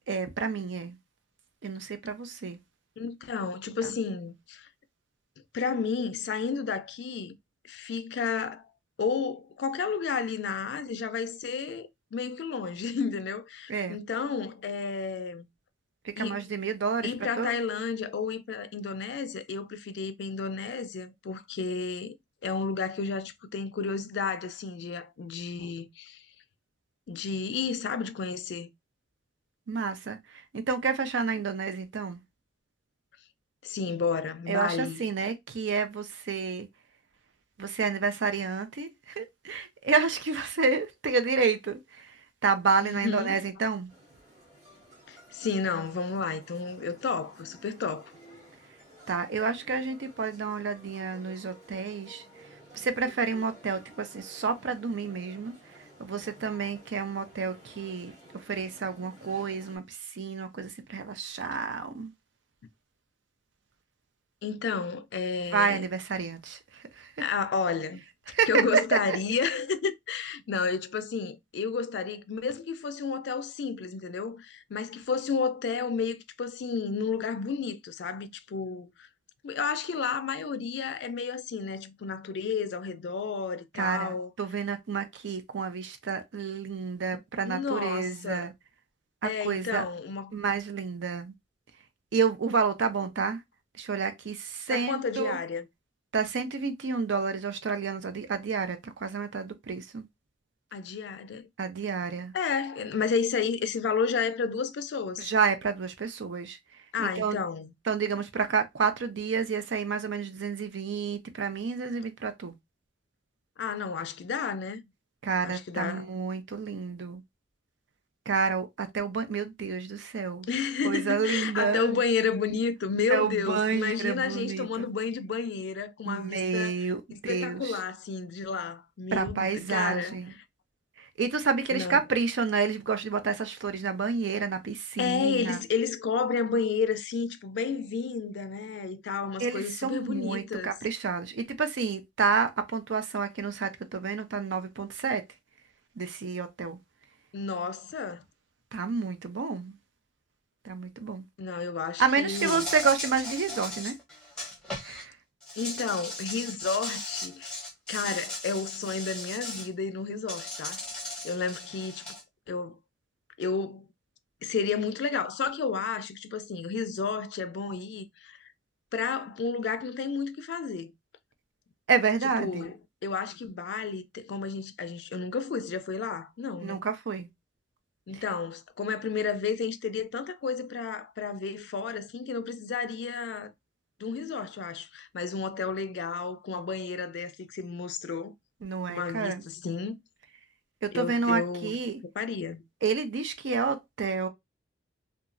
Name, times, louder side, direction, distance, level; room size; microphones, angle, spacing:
voice 1, 0.1-1.0 1.6-2.6 3.8-3.9 13.7-14.0 16.0-17.5 29.7-32.2 34.5-36.7 37.6-42.1 42.4-43.9 49.1-52.2 52.7-55.5 56.0-62.1 65.5-67.1 68.3-69.2 83.8-88.5 89.2-89.9 90.3-91.3 92.1-93.4 93.8-95.4 96.1-100.1 101.6-102.3 105.2-106.6 107.0-107.4 107.9-112.6 115.2-117.2 118.3-120.5 120.8-122.0 123.1-124.9 126.0-127.8 129.1-130.3 131.0-135.6 139.4-145.2 146.0-146.8 148.7-149.8 150.6-151.3 152.0-154.0 154.8-155.1 171.9-172.7 176.6-177.3 188.6-189.4 190.8-192.0 192.8-194.3, right 5 dB, 80° right, 0.5 m, -29 dB
voice 2, 3.0-4.7 5.5-7.4 7.6-8.6 9.0-15.5 16.2-16.4 17.0-22.2 22.4-26.2 27.1-28.7 33.6-35.0 42.8-43.4 45.1-48.1 64.4-65.8 67.2-68.0 68.5-79.1 79.4-84.3 87.4-88.5 89.2-90.3 94.7-95.7 100.7-101.5 102.3-105.3 106.9-107.7 113.6-114.8 115.4-116.1 120.5-126.8 127.1-130.2 131.7-132.0 135.0-140.7 147.3-148.2 151.4-152.7 155.6-157.5 157.9-160.8 161.2-162.1 162.5-162.8 163.4-163.9 164.4-168.4 168.9-170.9 172.4-172.7 173.0-176.8 178.1-183.5 184.0-188.3 188.9-190.0 190.9-191.8 192.2-192.6, left 5 dB, 65° left, 0.3 m, -31 dB
sound 1, 43.9-59.8, equal, 40° right, 1.6 m, -54 dB
Insect, 152.3-155.0 155.4-159.7 160.3-162.2, left 2 dB, 5° left, 0.7 m, -38 dB
2.9 x 2.3 x 2.5 m
head